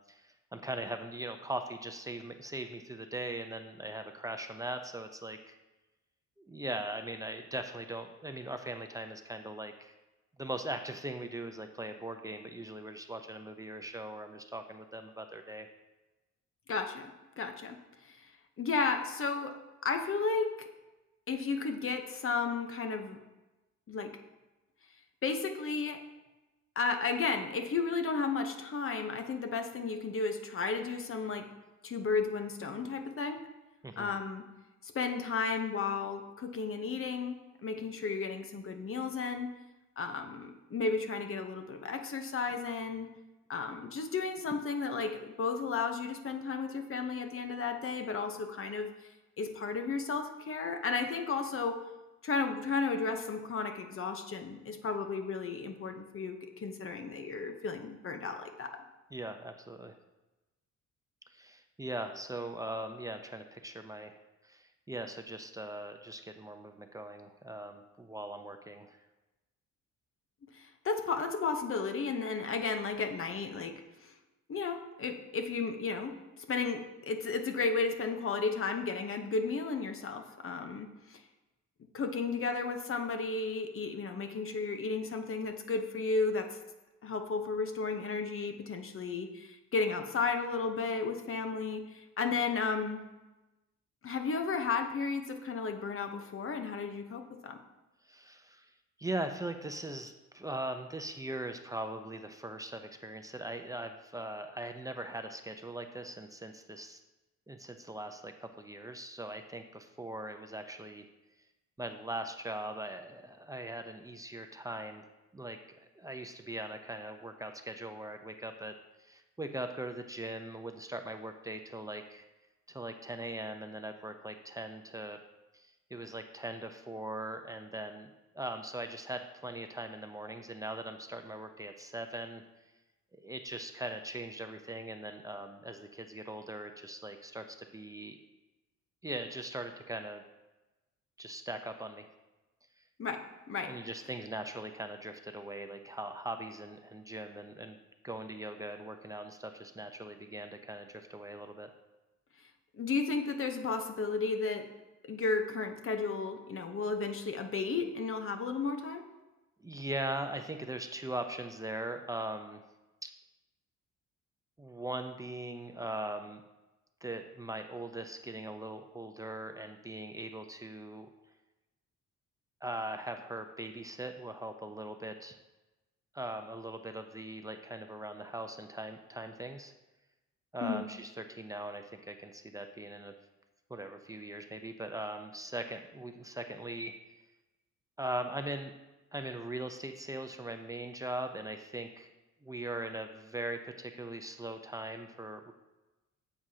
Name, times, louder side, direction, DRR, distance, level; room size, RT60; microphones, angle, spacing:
voice 1, 0.0-5.6 6.4-9.9 10.4-15.7 33.8-34.2 59.1-60.0 61.3-69.0 98.0-98.7 99.0-107.0 107.5-111.1 111.8-115.0 115.3-118.7 119.0-122.2 122.7-125.2 125.5-132.4 133.1-138.2 139.0-140.2 141.2-142.1 143.6-147.8 148.0-151.7 159.6-162.6 163.0-163.1 164.6-166.4 167.0-171.1 172.6-175.4 176.1-179.7 180.5-183.1 183.7-186.9 188.0-188.7 189.1-192.1 192.4-195.5, right 1 dB, 10° right, 6 dB, 0.7 m, -40 dB
voice 2, 16.7-17.8 18.0-18.2 18.6-19.5 19.8-20.7 21.3-23.2 23.9-24.1 25.2-26.0 26.8-31.4 31.8-33.4 34.0-34.4 34.8-39.5 40.0-43.1 43.5-48.9 49.4-51.8 52.2-58.8 70.4-73.7 74.0-74.1 74.5-76.1 76.5-81.2 81.9-86.5 87.0-93.0 94.0-97.6 143.0-143.2 143.5-143.7 152.8-154.7 155.0-159.0 180.6-180.8, left 4 dB, 45° left, 7 dB, 1.0 m, -33 dB
9.5 x 7.6 x 2.8 m, 1.0 s
cardioid pair, 90°, 30 cm